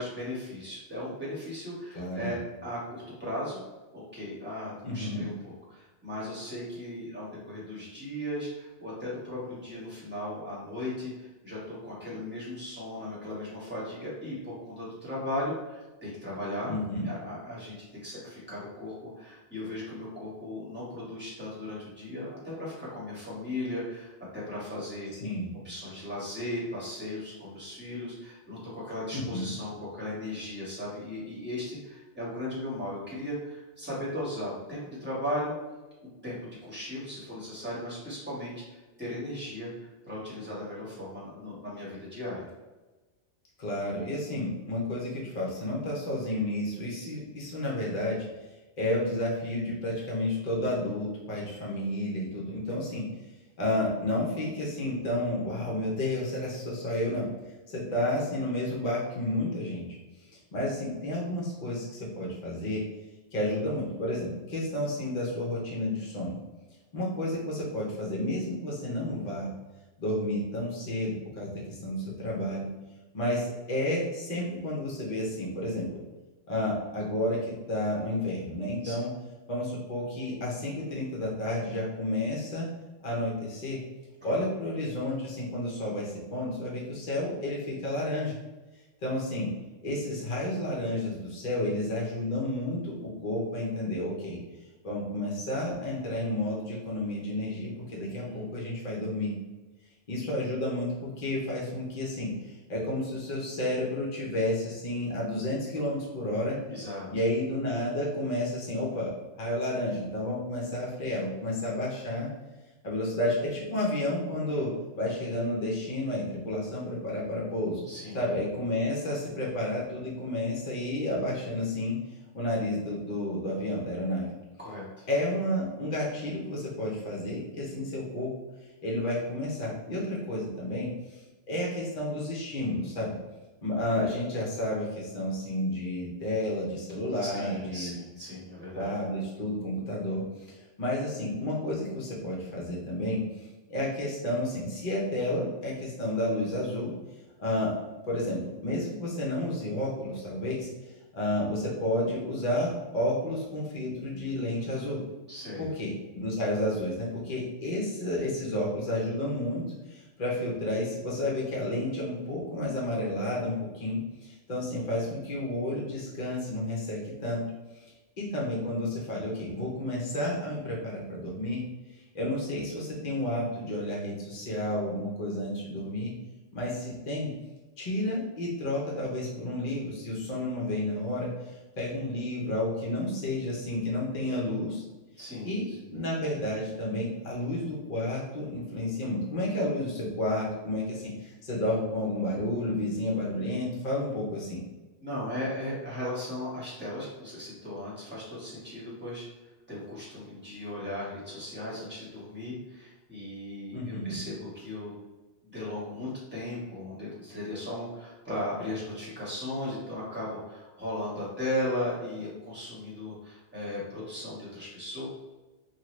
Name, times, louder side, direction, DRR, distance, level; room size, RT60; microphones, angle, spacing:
voice 1, 0.0-3.6 3.9-16.8 17.0-25.1 25.6-35.5 36.2-42.5 78.8-78.9 84.2-84.4 97.7-98.5 106.7-107.1 117.8-118.2 124.6-125.1 137.2-138.9 155.3-155.7 185.2-185.8 195.0-199.3 199.7-204.9 205.4-215.1, left 1 dB, 10° right, -7 dB, 1.1 m, -37 dB
voice 2, 1.9-2.4 4.8-5.3 16.7-17.1 25.2-25.5 29.1-29.5 43.6-48.2 48.8-53.0 53.6-57.3 57.7-59.8 60.5-62.8 63.3-66.4 66.9-69.5 70.0-72.7 73.1-75.9 76.5-79.1 79.5-82.7 83.0-83.8 84.2-88.4 89.0-89.5 89.8-94.4 94.8-99.3 100.1-102.3 102.7-106.6 107.1-109.1 109.4-112.3 112.8-114.7 115.0-117.8 118.1-122.0 122.3-124.3 125.1-128.3 128.8-130.9 131.5-133.1 133.6-137.9 138.8-140.2 140.5-143.2 143.7-146.9 147.4-147.7 148.0-150.7 151.1-155.0 155.6-159.6 159.9-167.4 167.7-167.8 168.2-171.6 172.1-176.1 176.5-177.3 177.8-184.8 185.4-185.6 185.9-194.6 203.7-204.2, left 1 dB, 45° left, -4 dB, 0.8 m, -31 dB
2.8 x 2.3 x 3.0 m, 1.2 s
omnidirectional pair, 1.2 m